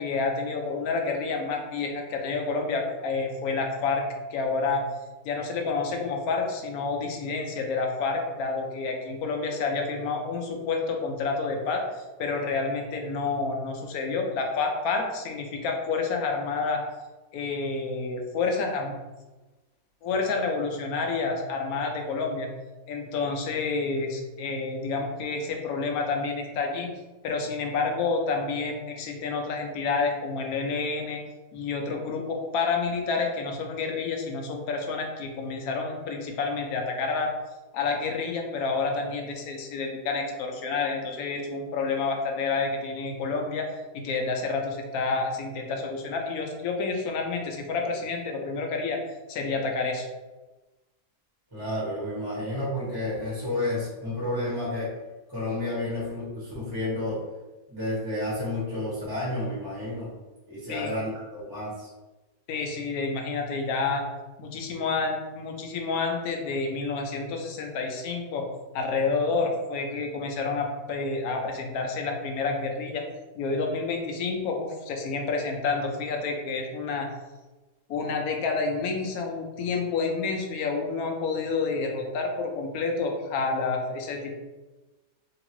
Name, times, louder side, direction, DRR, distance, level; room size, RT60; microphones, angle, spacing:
voice 1, 0.0-4.8 5.2-16.8 17.3-19.0 20.0-22.5 22.9-26.9 27.2-31.2 31.5-37.3 37.7-49.0 49.3-50.1 60.7-60.9 62.5-64.0 64.4-68.4 68.7-73.0 73.4-77.1 77.9-84.3, left 4 dB, 70° left, 2 dB, 1.0 m, -29 dB
voice 2, 51.5-54.9 55.3-57.2 57.7-60.1 60.5-61.9, left 1 dB, 15° right, -9 dB, 0.8 m, -31 dB
2.9 x 2.8 x 3.0 m, 1.2 s
omnidirectional pair, 1.8 m